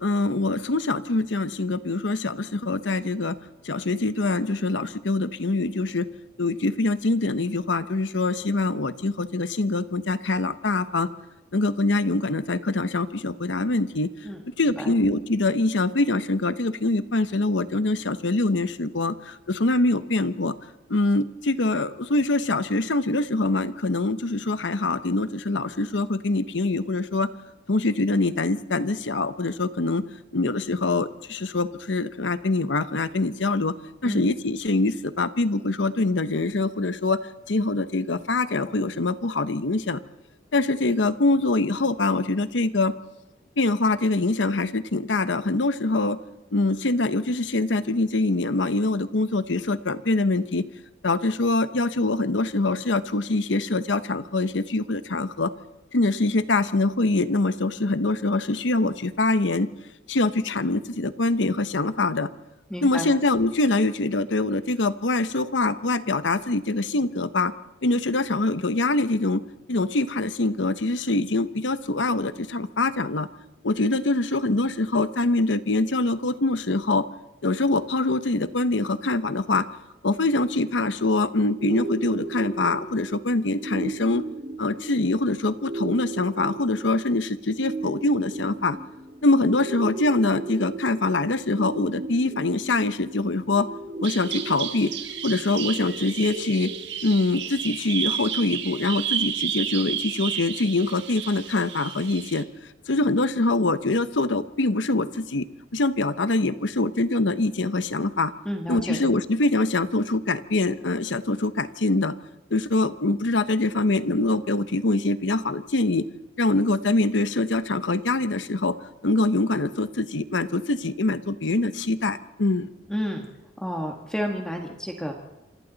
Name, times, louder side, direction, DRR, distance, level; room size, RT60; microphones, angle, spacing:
voice 1, 0.0-3.4 3.6-6.1 6.4-11.1 11.5-14.1 14.6-20.5 20.9-27.3 27.7-30.0 30.3-33.7 34.0-37.2 37.5-40.0 40.5-42.9 43.6-46.2 46.5-50.6 51.0-55.5 55.9-59.7 60.1-62.3 62.8-67.5 67.8-69.4 69.7-73.3 73.6-77.0 77.4-79.6 80.0-84.2 84.6-88.8 89.2-93.7 94.0-94.9 95.2-96.7 97.0-102.5 102.9-105.4 105.7-108.3 108.7-112.1 112.5-116.1 116.4-118.8 119.0-122.7, left 2 dB, 75° left, 12 dB, 0.9 m, -24 dB
voice 2, 62.7-63.1 108.4-109.1 122.9-123.3 123.6-125.1, equal, 5° left, 1 dB, 1.5 m, -30 dB
sound 1, 81.5-97.5, right 2 dB, 30° right, 7.6 m, -36 dB
Bird vocalization bird call bird song, 94.0-102.4, right 9 dB, 65° right, 1.6 m, -32 dB
27.5 x 24.5 x 4.0 m, 0.95 s
head